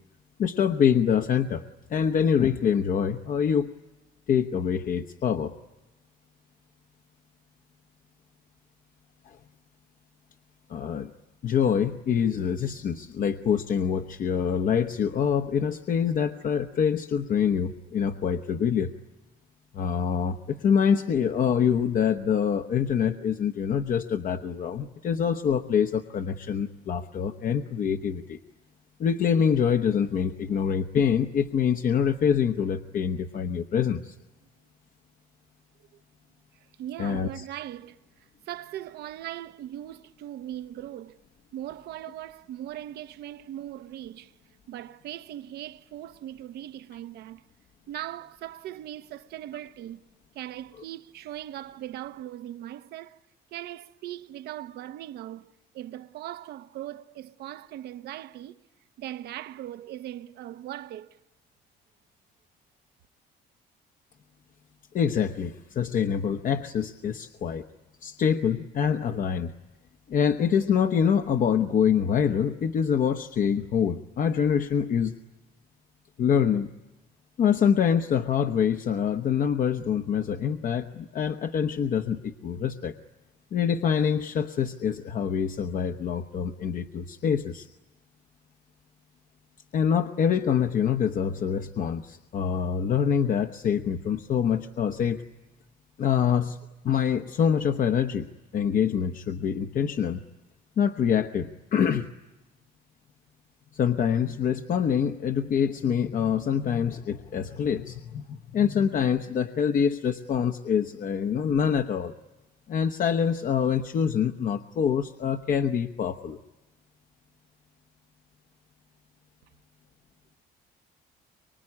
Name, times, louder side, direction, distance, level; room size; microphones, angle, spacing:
voice 1, 0.4-1.6 1.9-3.7 4.3-5.5 9.3-9.4 10.7-11.1 11.4-18.9 19.7-28.4 29.0-34.2 37.0-37.5 64.9-67.7 68.0-69.5 70.1-75.1 76.2-76.7 77.4-83.0 83.5-87.7 89.7-95.2 96.0-96.6 96.8-98.3 98.5-100.2 100.8-102.1 103.7-112.1 112.7-116.4, left 7 dB, 55° left, 1.0 m, -25 dB
voice 2, 36.8-38.0 38.5-41.2 41.5-44.4 44.7-47.4 47.9-50.0 50.3-53.2 53.5-58.6 59.0-61.2, right 13 dB, 75° right, 0.9 m, -39 dB
25.0 x 24.0 x 9.8 m
cardioid pair, 110°, 17 cm